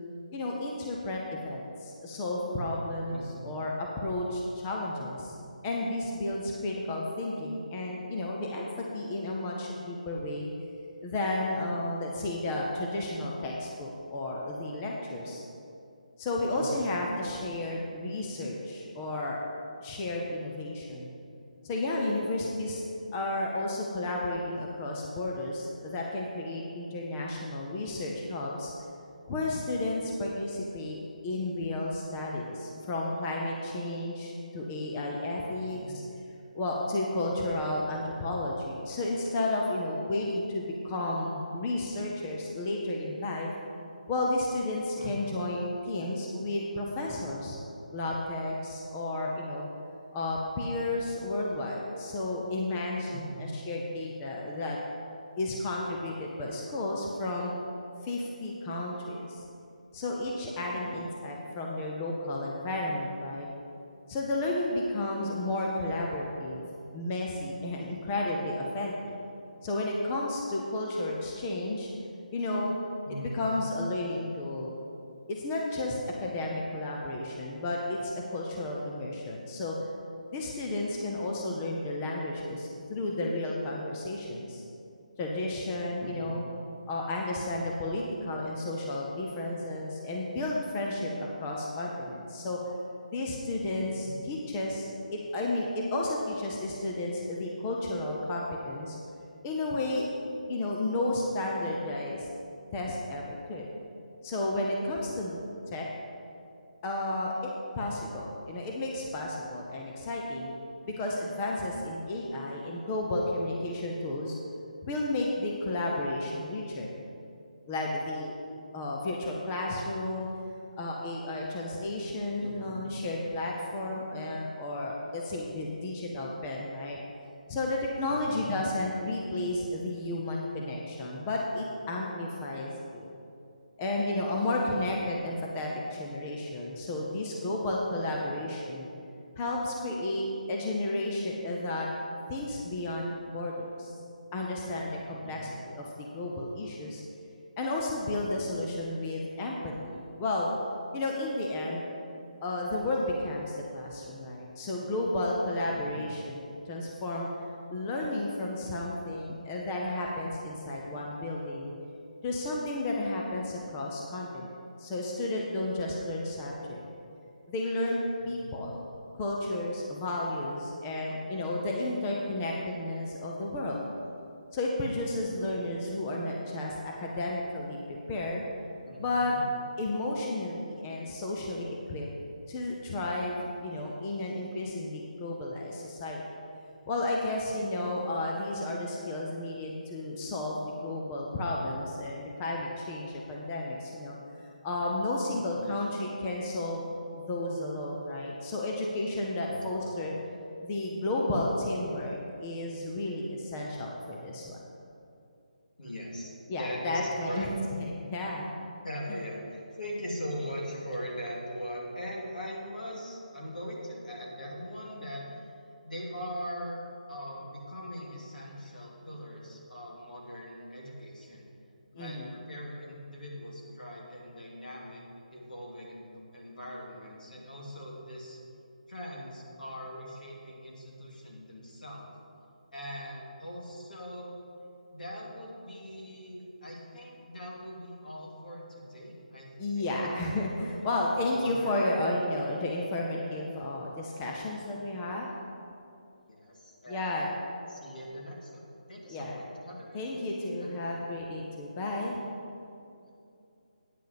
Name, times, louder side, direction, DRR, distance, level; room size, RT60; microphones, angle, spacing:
voice 1, 0.3-5.4 5.6-10.5 11.0-15.4 16.2-19.4 19.8-21.1 21.6-22.9 23.1-28.7 29.3-31.0 31.2-35.8 36.5-43.5 44.1-47.6 47.9-49.7 50.1-54.8 55.4-57.5 58.0-59.4 59.9-63.5 64.1-66.6 66.9-69.1 69.6-71.9 72.3-72.8 73.2-74.7 75.3-79.8 80.3-84.6 85.2-86.5 86.9-92.6 93.1-99.0 99.4-100.1 100.5-102.3 102.7-103.7 104.2-105.4 105.7-105.9 106.8-110.5 110.9-114.3 114.8-116.9 117.7-118.4 118.7-120.3 120.8-127.0 127.5-133.1 133.8-138.9 139.4-141.9 142.3-143.9 144.3-145.5 145.8-147.0 147.6-150.5 150.9-151.8 152.4-157.3 157.7-161.7 162.2-164.5 164.8-166.8 167.5-168.0 168.2-168.8 169.1-173.8 174.5-177.8 178.1-178.4 179.0-179.4 179.8-182.1 182.5-186.2 186.9-194.2 194.6-196.8 197.1-200.1 200.6-204.6 206.5-208.5 209.1-209.2 222.0-222.3 239.6-245.3 246.9-247.3 249.1-249.3 249.9-252.2, left 2 dB, 10° left, -2 dB, 0.5 m, -32 dB
voice 2, 3.1-3.6 16.5-17.0 35.4-35.9 44.9-45.4 53.1-53.6 60.7-60.8 73.0-73.7 86.0-86.4 93.6-94.1 104.8-105.1 122.4-122.9 128.0-128.6 138.1-138.4 145.0-145.5 155.6-156.1 168.2-168.7 178.8-179.4 195.2-195.6 199.4-200.0 205.8-207.5 208.8-215.2 215.8-221.5 221.9-225.0 225.3-226.1 226.3-228.4 228.9-232.1 232.7-234.4 234.9-239.9 240.2-241.8 246.2-247.3 247.7-250.3 250.6-251.1 252.6-252.7, equal, 75° left, -2 dB, 2.6 m, -41 dB
9.1 x 8.0 x 5.1 m, 2.6 s
hypercardioid pair, 175°, 5 cm